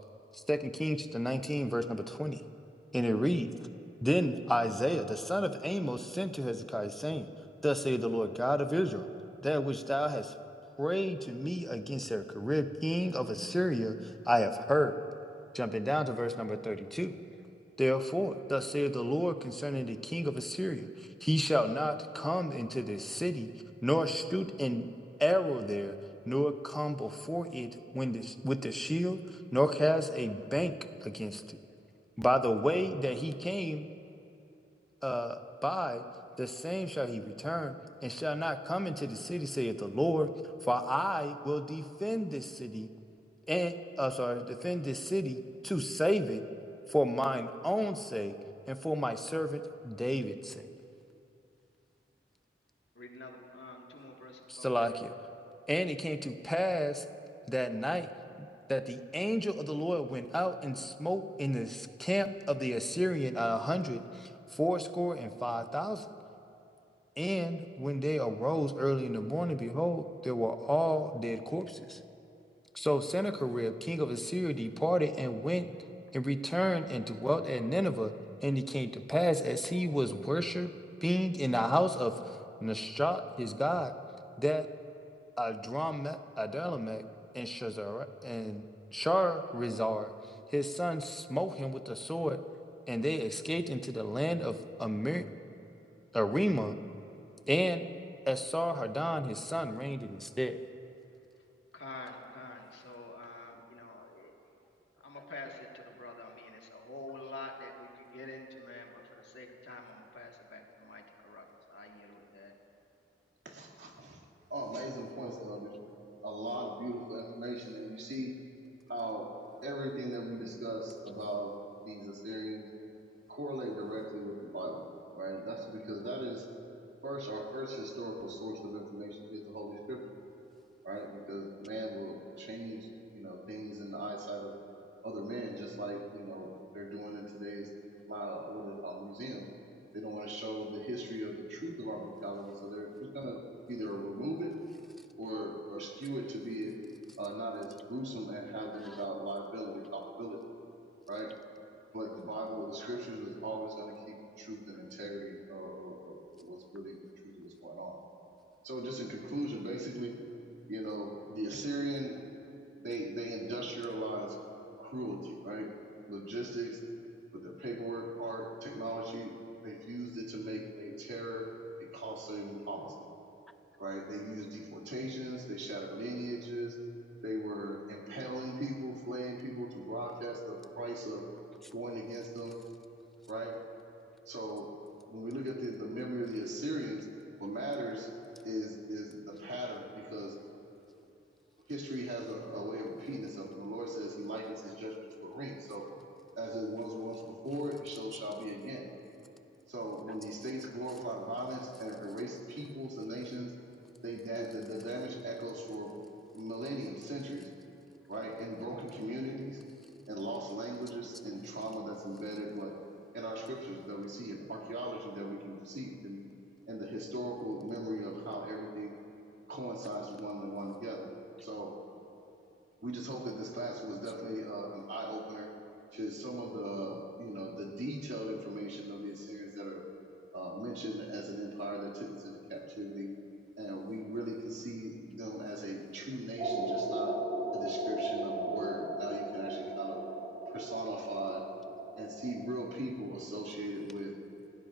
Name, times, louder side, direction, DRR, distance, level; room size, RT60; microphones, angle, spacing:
voice 1, 0.3-2.4 2.9-3.5 4.0-7.3 7.6-9.0 9.4-10.3 10.8-13.9 14.3-14.9 15.5-17.1 17.8-23.5 23.8-24.9 25.2-26.0 26.3-29.2 29.5-30.7 31.0-31.6 32.2-33.9 35.0-36.0 36.4-37.8 38.0-40.3 40.7-42.9 43.5-46.4 46.9-48.3 48.7-50.7 54.5-55.1 55.7-57.0 57.5-58.1 58.4-66.0 67.2-72.0 72.7-75.7 76.1-78.1 78.4-80.7 81.0-82.4 82.6-83.9 84.4-84.7 85.4-87.0 87.3-88.6 88.9-90.1 90.5-92.4 92.9-95.2 96.1-96.7 97.5-97.9 98.3-100.6, equal, ahead, 8 dB, 0.5 m, -31 dB
voice 2, 53.0-55.0 101.7-104.3 105.0-112.5, left 2 dB, 80° left, 1 dB, 1.8 m, -47 dB
voice 3, 113.4-114.2 114.5-115.7 116.2-118.3 118.9-119.3 119.6-121.6 121.8-122.7 123.3-124.9 125.1-126.5 127.0-130.0 130.8-134.6 135.0-137.7 138.0-139.5 139.9-144.6 145.2-146.8 147.2-150.4 151.1-151.4 151.9-158.0 158.6-160.2 160.7-162.2 162.8-164.4 164.8-165.7 166.1-166.8 167.3-169.4 169.6-171.5 171.8-173.1 173.8-176.8 177.2-181.3 181.7-182.6 183.3-183.6 184.3-184.7 185.1-187.1 187.4-188.1 188.4-190.3 191.7-195.9 196.3-198.9 199.7-203.6 204.0-205.9 206.3-207.5 208.1-209.6 210.1-212.8 213.1-216.2 216.7-218.9 219.5-221.1 221.4-221.8 222.8-225.5 225.9-229.8 230.3-233.1 233.6-237.2 237.5-240.0 240.5-241.5 242.0-244.2, right 1 dB, 85° right, -4 dB, 2.5 m, -39 dB
sound 1, 236.4-242.3, right 2 dB, 30° right, 4.7 m, -36 dB
30.0 x 17.5 x 2.6 m, 2.8 s
head